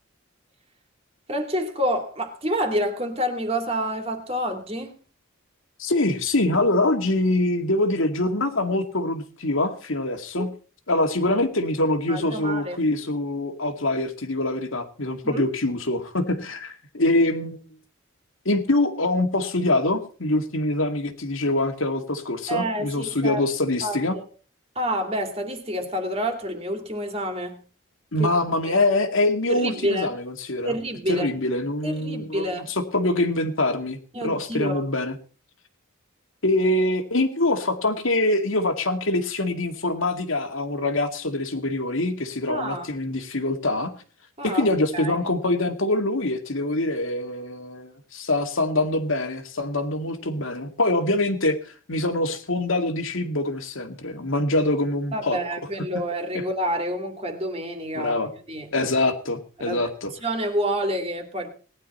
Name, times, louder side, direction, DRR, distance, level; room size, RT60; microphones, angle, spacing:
voice 1, 1.3-4.9 10.3-10.5 12.1-12.8 15.2-15.5 22.5-23.4 23.8-24.2 24.8-27.6 28.2-28.3 28.7-28.8 29.5-30.1 30.6-31.3 31.8-32.7 34.1-34.8 42.5-42.9 44.4-45.2 55.1-58.1 58.5-58.9 59.6-59.8 60.2-61.5, equal, 30° right, 4 dB, 2.5 m, -28 dB
voice 2, 5.8-10.5 10.9-17.6 18.5-24.2 28.1-30.8 31.1-35.2 36.4-43.9 44.4-51.6 51.9-55.4 55.9-56.0 57.9-58.3 58.7-60.1, left 2 dB, 70° left, 7 dB, 2.2 m, -24 dB
19.0 x 11.5 x 4.3 m, 0.38 s
head